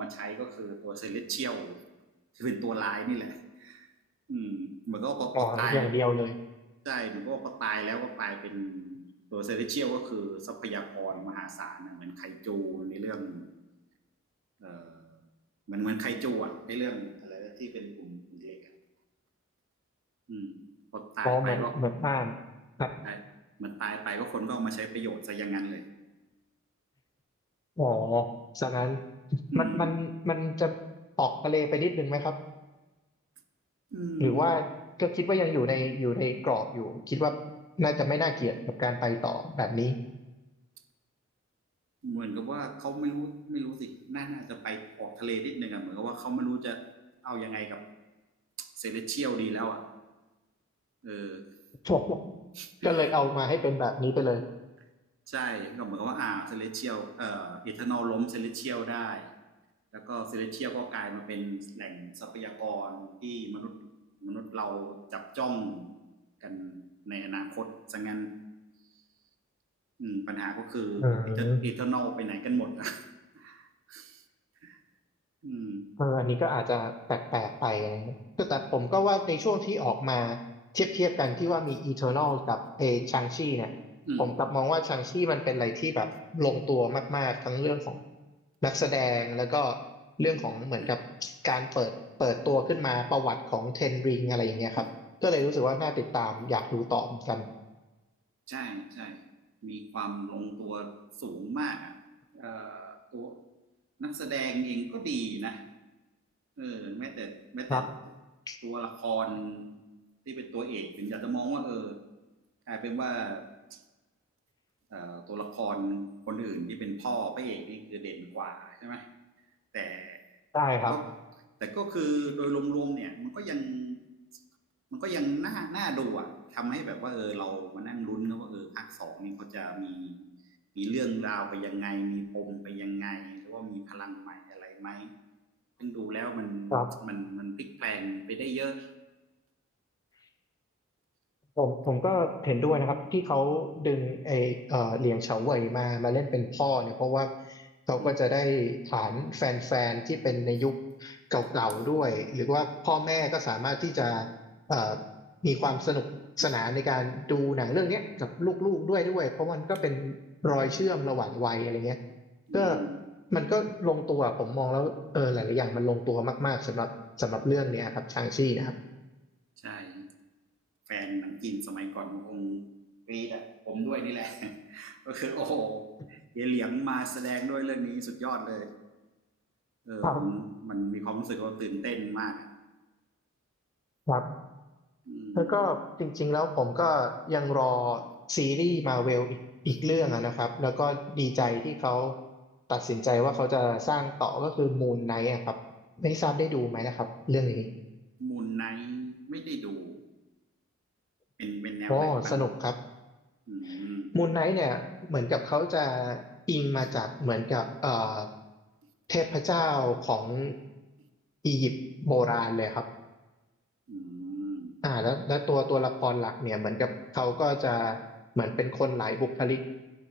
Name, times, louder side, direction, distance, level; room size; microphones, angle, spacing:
voice 1, 0.0-1.8 2.4-3.9 4.3-5.9 6.8-9.0 9.3-13.5 14.6-15.2 15.7-18.7 20.3-20.6 20.9-21.8 23.0-23.2 23.6-25.9 29.5-29.9 33.9-34.5 42.0-46.9 47.2-47.9 48.6-49.9 51.0-51.4 52.6-53.1 55.3-59.3 59.9-63.8 64.2-66.0 66.4-68.4 70.0-73.1 73.3-74.2 74.6-74.8 75.4-75.9 82.2-82.3 84.0-84.4 90.8-90.9 94.8-94.9 98.5-99.2 99.6-102.0 102.3-103.4 104.0-105.6 106.6-107.9 108.6-109.8 110.3-112.0 112.7-113.8 114.9-119.1 119.7-120.2 120.9-121.1 121.6-124.0 124.9-130.3 130.8-135.1 135.8-138.9 148.0-148.2 156.4-156.5 162.5-163.0 169.6-170.1 170.9-172.6 173.1-178.7 179.9-182.5 185.1-185.8 198.2-200.0 201.4-202.4 203.5-204.1 213.9-214.7, right 4 dB, 65° right, 0.5 m, -35 dB
voice 2, 5.3-6.3 21.2-22.4 22.8-22.9 27.8-28.3 28.5-29.0 29.3-30.8 31.2-32.3 34.2-34.7 35.0-37.3 37.8-40.0 51.8-52.2 52.8-54.4 71.0-71.6 76.0-80.4 80.7-83.7 84.2-86.1 86.3-88.0 88.6-89.8 90.2-91.9 92.2-94.8 95.2-97.5 107.7-107.8 108.5-108.6 120.5-120.9 136.7-136.9 141.6-150.7 151.0-154.3 154.7-155.0 155.4-156.1 156.4-160.1 160.4-162.0 162.5-162.8 163.3-166.9 167.2-168.7 180.0-180.2 184.1-184.2 185.4-188.0 188.3-189.4 189.6-192.1 192.7-195.5 196.0-197.7 201.9-202.7 204.1-208.3 209.1-210.6 211.4-212.8 214.8-218.0 218.4-219.6, left 2 dB, 20° left, 0.4 m, -28 dB
8.1 x 3.2 x 4.6 m
head